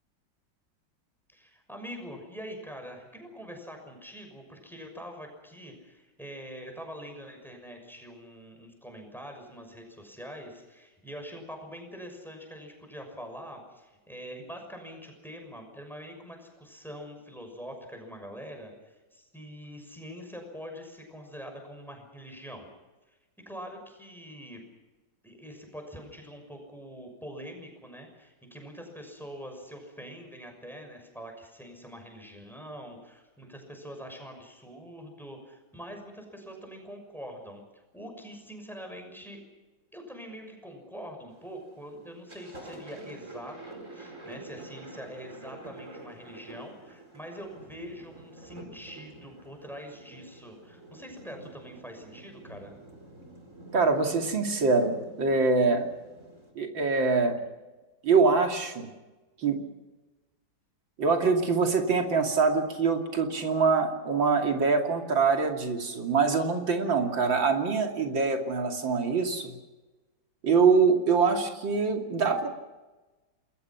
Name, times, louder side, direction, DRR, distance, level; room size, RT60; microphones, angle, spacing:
voice 1, 1.3-22.7 23.1-23.2 23.5-24.6 25.2-39.4 39.9-52.7, equal, ahead, 4 dB, 6.2 m, -44 dB
Thunder, 41.3-41.7 42.1-56.5, right 2 dB, 40° right, 4.9 m, -48 dB
voice 2, 53.7-55.9 56.6-57.4 58.0-58.9 59.4-59.6 61.0-69.6 70.4-72.5, right 4 dB, 80° right, 3 dB, 3.5 m, -24 dB
28.5 x 21.0 x 6.0 m, 1.2 s
omnidirectional pair, 2.0 m